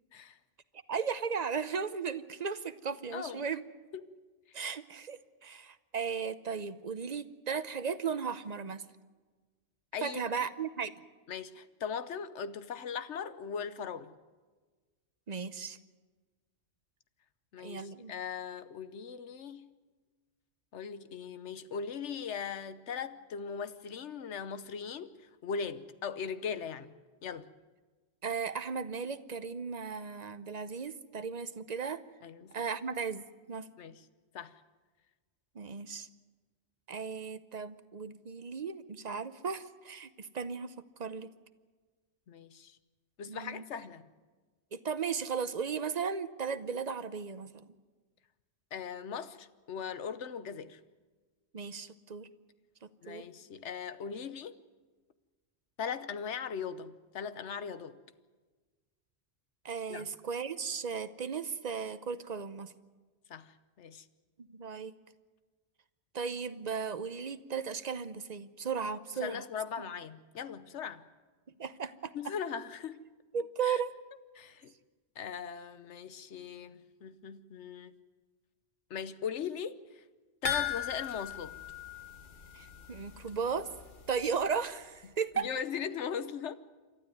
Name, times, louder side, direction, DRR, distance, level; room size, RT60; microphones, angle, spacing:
voice 1, 0.9-3.6 4.5-8.8 10.0-10.9 15.3-15.8 17.6-18.1 28.2-32.0 32.5-33.7 35.5-36.1 36.9-40.7 41.0-41.3 43.3-43.6 44.7-47.6 51.5-52.3 53.1-53.2 59.6-62.7 64.5-64.9 66.1-69.4 69.8-69.9 71.6-72.1 73.3-73.9 82.5-83.7 84.1-85.5, right 6 dB, 40° right, 12 dB, 0.8 m, -36 dB
voice 2, 3.1-3.5 3.9-4.1 4.5-4.6 9.9-10.4 11.3-14.1 17.5-19.7 20.7-26.9 27.2-27.5 32.2-32.6 33.8-34.1 34.3-34.5 42.3-42.8 43.2-44.1 48.7-50.8 53.0-54.6 55.8-58.0 59.9-60.1 63.3-64.1 69.2-71.0 72.1-73.0 73.6-73.8 74.3-74.7 75.2-77.9 78.9-80.0 80.4-81.6 85.4-86.5, left 7 dB, 80° left, 13 dB, 1.2 m, -39 dB
sound 1, 80.5-83.0 83.3-83.4 83.8-83.9, left 8 dB, 45° left, 1.5 m, -37 dB
28.0 x 12.5 x 9.4 m, 1.4 s
omnidirectional pair, 1.2 m